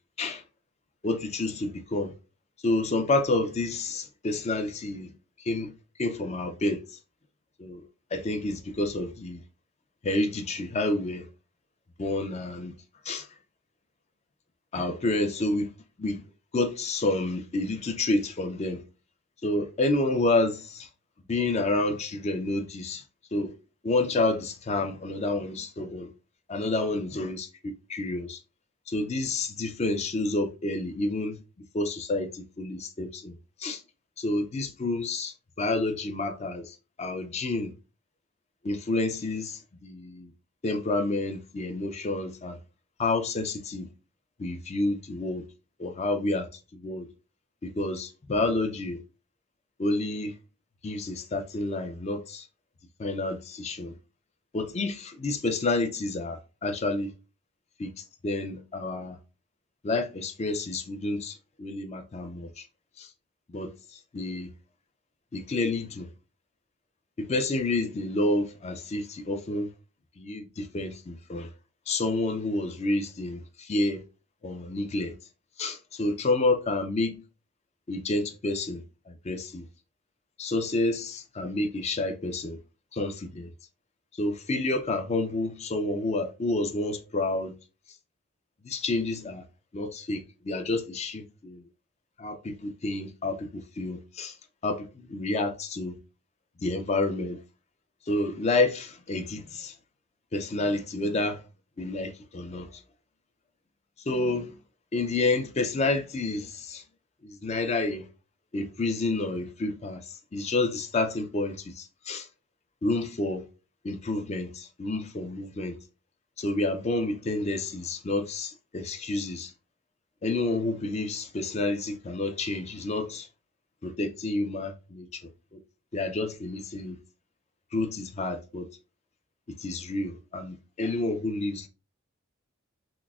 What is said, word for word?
what we choose to become. So some part of this personality came came from our birth. So I think it's because of the hereditary, how we were born and our parents. So we we got some a little traits from them. So anyone who has been around children know this. So one child is calm, another one is stubborn, another one is always cu- curious. So this difference shows up early, even before society fully steps in. So this proves biology matters. Our gene influences the temperament, the emotions, and how sensitive we view the world or how we are to the world. Because biology only gives a starting line, not the final decision. But if these personalities are actually fixed, then our life experiences wouldn't really matter much. But they they clearly do. A person raised in love and safety often behave differently from someone who was raised in fear or neglect. So trauma can make a gentle person aggressive. Success can make a shy person confident. So failure can humble someone who are, who was once proud. These changes are not fake. They are just a shift in how people think, how people feel, how people react to the environment. So life edits personality whether we like it or not. So in the end, personality is is neither a, a prison or a free pass. It's just the starting point with room for improvement, room for movement. So we are born with tendencies, not excuses. Anyone who believes personality cannot change is not protecting human nature, but they are just limiting it. Growth is hard, but it is real. And anyone who lives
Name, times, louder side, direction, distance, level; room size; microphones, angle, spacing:
voice 1, 1.0-2.1 2.6-5.1 5.4-5.7 6.0-7.0 7.6-7.8 8.1-9.4 10.0-11.3 12.0-12.7 13.0-13.3 14.7-15.7 16.0-16.2 16.5-18.8 19.4-20.9 21.3-23.0 23.3-23.6 23.8-26.1 26.5-28.4 28.9-31.4 31.7-33.8 34.2-37.7 38.6-40.3 40.6-42.6 43.0-43.9 44.4-45.4 45.8-47.1 47.6-49.0 49.8-50.3 50.8-52.5 53.0-53.9 54.5-57.1 57.8-59.2 59.8-62.7 63.0-63.1 63.5-64.5 65.3-66.1 67.2-69.7 70.2-71.5 71.9-74.0 74.4-75.2 75.6-77.2 77.9-79.6 80.4-82.6 82.9-83.5 84.1-87.5 88.6-89.4 89.7-91.6 92.2-94.4 94.6-96.0 96.6-97.4 98.1-99.8 100.3-101.4 101.8-102.8 104.1-104.6 104.9-106.8 107.2-108.1 108.5-112.3 112.8-113.4 113.8-115.8 116.4-119.5 120.2-123.3 123.8-125.2 125.5-125.6 125.9-127.0 127.7-128.7 129.6-131.7, left 2 dB, 30° left, 0.4 m, -29 dB
5.8 x 2.0 x 2.3 m
head